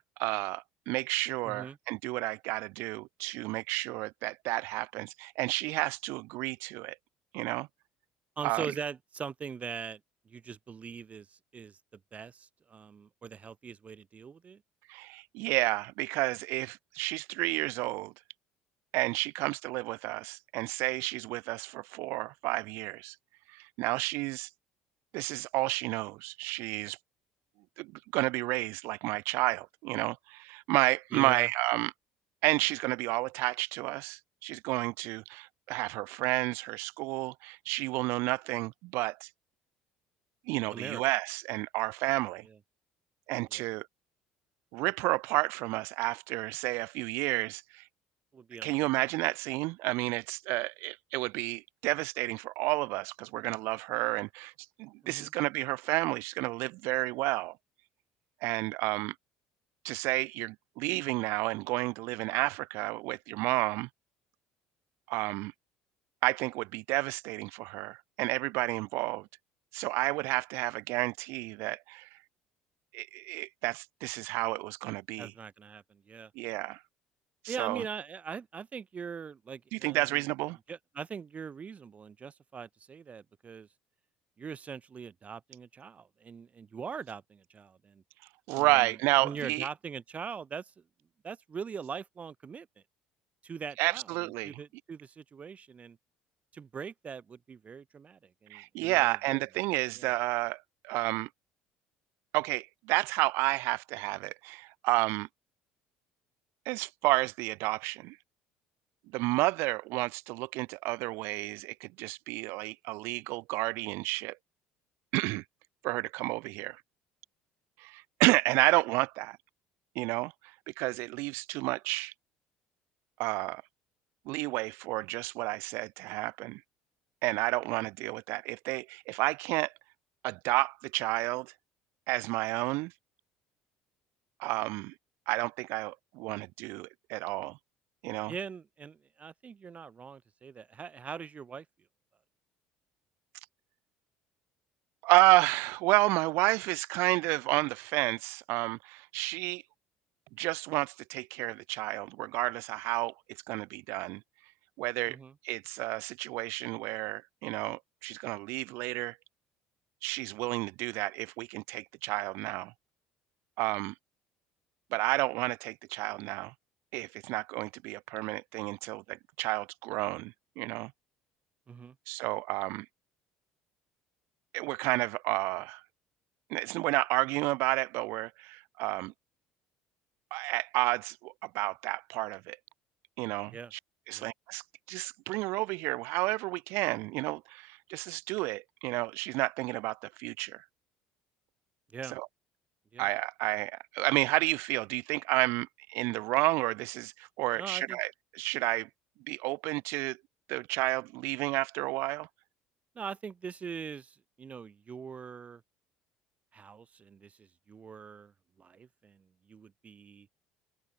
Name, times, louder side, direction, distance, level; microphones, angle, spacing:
voice 1, 0.2-7.0 7.3-7.7 8.4-8.7 14.9-18.1 18.9-23.2 23.5-24.5 25.1-27.0 27.8-31.9 32.4-39.3 40.5-42.5 43.3-43.9 44.7-47.8 48.6-54.5 54.8-57.6 58.4-59.1 59.8-63.9 65.1-65.5 66.2-69.3 69.7-72.1 72.9-75.3 76.4-76.8 77.4-77.8 79.7-80.6 88.5-89.7 93.8-94.6 98.5-101.3 102.3-105.3 106.7-108.2 109.1-114.4 115.1-115.4 115.8-116.8 117.8-119.4 120.0-122.1 123.2-123.6 124.3-126.6 127.2-129.7 130.2-131.5 132.1-132.9 134.4-134.9 135.3-137.6 138.0-138.3 145.0-149.6 150.4-153.1 153.5-154.2 154.8-155.2 155.4-159.2 160.0-162.7 163.6-163.9 164.9-166.5 166.9-170.9 172.1-172.9 174.5-175.8 176.5-179.1 180.3-182.6 183.2-183.8 184.1-190.6 192.1-192.3 193.0-198.9 199.3-200.2 200.5-202.3, right 23 dB, 75° right, 0.3 m, -31 dB
voice 2, 1.4-1.8 8.4-10.0 10.3-14.6 31.1-31.5 40.7-41.0 42.5-42.6 43.5-43.7 48.3-49.0 55.0-55.3 75.2-76.3 77.5-80.2 80.7-83.7 84.4-88.0 88.5-89.0 89.2-90.7 91.2-92.7 93.4-96.0 96.5-99.4 99.9-100.1 138.3-141.6 155.1-155.3 171.7-172.0 183.5-183.7 184.1-184.3 191.9-192.2 192.9-193.1 197.6-198.0 202.9-205.6 206.5-208.3 208.6-210.3, right 6 dB, 35° right, 0.9 m, -42 dB
supercardioid pair, 80°, 4 cm